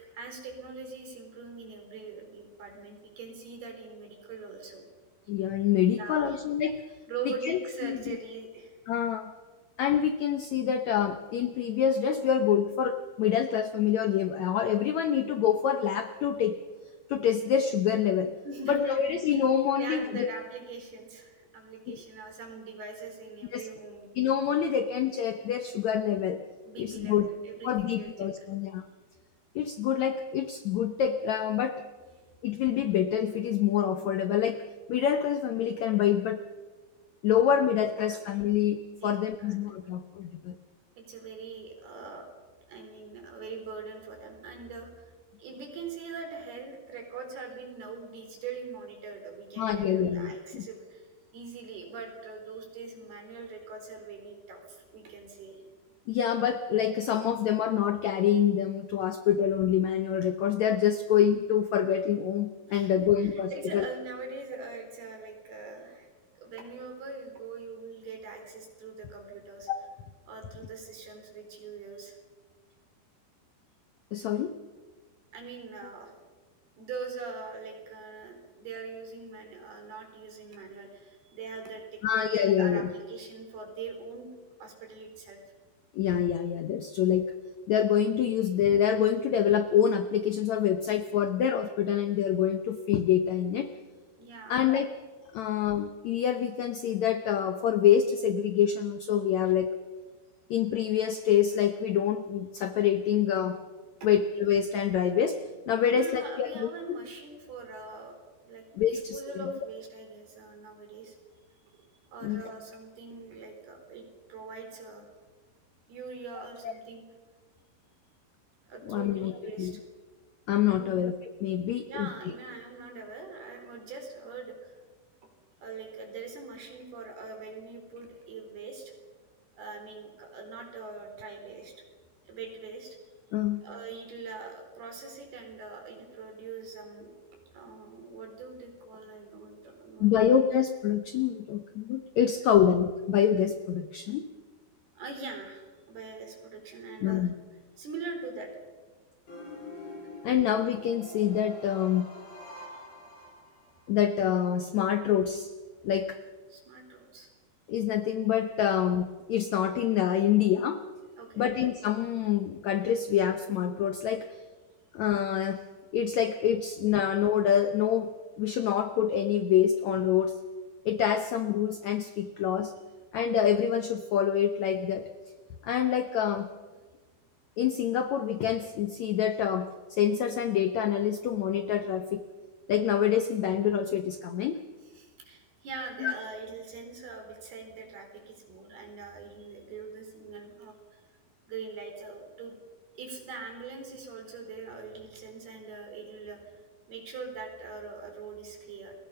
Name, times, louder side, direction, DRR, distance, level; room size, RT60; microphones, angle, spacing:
voice 1, 0.1-4.8 5.9-6.4 7.1-8.8 18.4-19.2 19.7-24.1 26.7-28.3 38.1-38.2 39.0-39.7 41.0-42.3 42.7-45.1 45.4-51.1 51.3-55.7 62.7-66.1 66.4-69.7 70.3-72.2 75.3-76.1 76.8-84.3 84.6-85.4 94.2-94.7 104.0-104.1 105.9-108.2 108.5-111.2 112.1-114.0 114.3-115.1 115.9-117.0 118.6-119.8 120.7-120.9 121.9-124.8 125.6-128.9 129.6-131.7 132.3-133.0 133.6-137.1 137.5-140.3 145.0-147.3 147.8-148.5 152.7-152.8 156.5-157.3 161.2-161.6 185.0-191.0 191.5-192.6 193.0-196.5 196.9-198.9, right 4 dB, 75° right, 4 dB, 5.9 m, -42 dB
voice 2, 5.3-6.7 7.2-8.2 8.9-9.3 9.8-16.6 17.1-18.3 18.7-20.3 21.9-22.0 23.5-23.6 24.2-26.4 26.8-27.3 27.6-28.9 29.5-31.8 32.4-34.6 34.9-36.4 37.2-40.6 49.6-50.7 56.1-63.8 69.7-69.8 74.1-74.5 82.0-82.9 85.9-87.3 87.7-93.7 94.5-94.9 95.3-99.7 100.5-103.6 104.0-105.4 105.7-107.0 108.7-109.5 112.2-112.4 116.4-116.7 118.9-119.3 119.6-119.7 120.5-122.1 133.3-133.6 140.0-144.3 147.0-147.3 150.2-152.1 153.9-155.5 155.8-156.2 157.7-160.8 161.4-164.3 164.9-165.6 165.9-168.1 168.4-170.4 170.8-172.7 173.1-175.1 175.6-176.5 177.6-182.2 182.7-184.6 186.0-186.1, left 9 dB, 85° left, 8 dB, 1.6 m, -26 dB
sound 1, 149.3-153.9, left 1 dB, 65° left, 8.0 m, -46 dB
30.0 x 22.5 x 5.6 m, 1.4 s
omnidirectional pair, 4.6 m